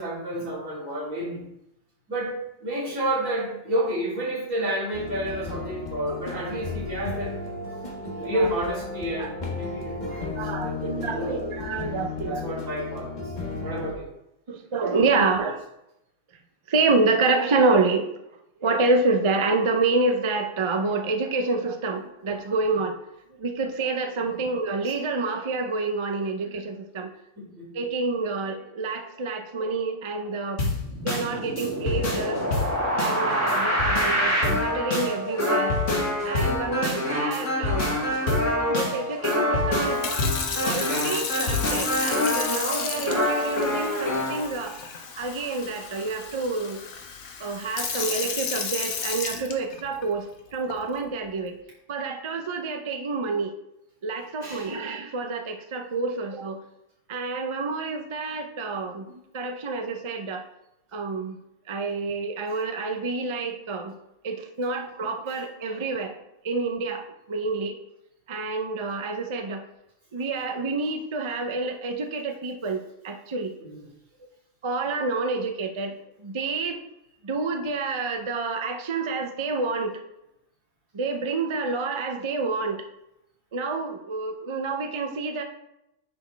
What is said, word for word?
circle someone more maybe. But make sure that okay, even if the language barrier or something for, but at least if you have the real honesty and integrity, Uh, then it's maybe you nothing. can. Uh, yes, That's yes. what my call is. What about you? Yeah, same, the corruption only. What else is there? And the main is that uh, about education system that's going on. We could say that something uh, legal mafia going on in education system, taking uh, lakhs lakhs money, and uh, they are not getting placed, uh, and uh, they are like bartering everywhere. And one more is that uh, this education system is already corrupted, and uh, now they are introducing that something uh, again, that uh, you have to uh, have some elective subjects and you have to do extra course from government they are giving. For that also they are taking money, lakhs of money for that extra course also. And one more is that um, corruption, as you said. Uh, um, I I will I'll be like um, it's not proper everywhere in India mainly. And uh, as I said, uh, we are, we need to have el- educated people actually. All are non-educated. They do their the actions as they want. They bring the law as they want. Now uh, now we can see that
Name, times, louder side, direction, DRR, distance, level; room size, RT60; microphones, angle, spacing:
voice 1, 0.0-1.4 2.1-7.3 8.1-10.3 10.6-11.4 12.2-13.3 13.6-14.1 14.8-15.5 24.2-24.3 27.4-27.7 39.6-39.7 40.3-40.8 54.4-54.8 73.6-73.8, right 1 dB, 70° right, -8 dB, 3.4 m, -30 dB
sound 1, 4.9-13.9, left 3 dB, 35° left, 1.3 m, -34 dB
voice 2, 7.7-8.5 9.2-9.3 10.4-12.5 14.5-15.6 16.7-18.1 18.6-23.0 23.4-27.1 27.7-30.7 31.0-32.6 33.0-35.8 36.2-37.9 38.7-40.1 40.6-44.8 45.2-46.8 47.4-50.3 50.5-51.6 51.9-53.5 54.0-56.6 57.1-60.4 60.9-61.4 61.7-64.0 64.2-66.1 66.4-67.0 67.3-67.8 68.3-69.6 70.1-73.5 74.6-76.8 77.2-80.0 80.9-82.8 83.5-85.4, right 3 dB, 40° right, 5 dB, 0.4 m, -28 dB
Happy Country Tune, 30.6-44.4, left 1 dB, 65° left, 2.3 m, -25 dB
Sink (filling or washing) / Fill (with liquid), 39.8-50.0 50.7-51.0, left 6 dB, 80° left, 1.3 m, -33 dB
10.0 x 5.1 x 3.3 m, 0.85 s
omnidirectional pair, 1.4 m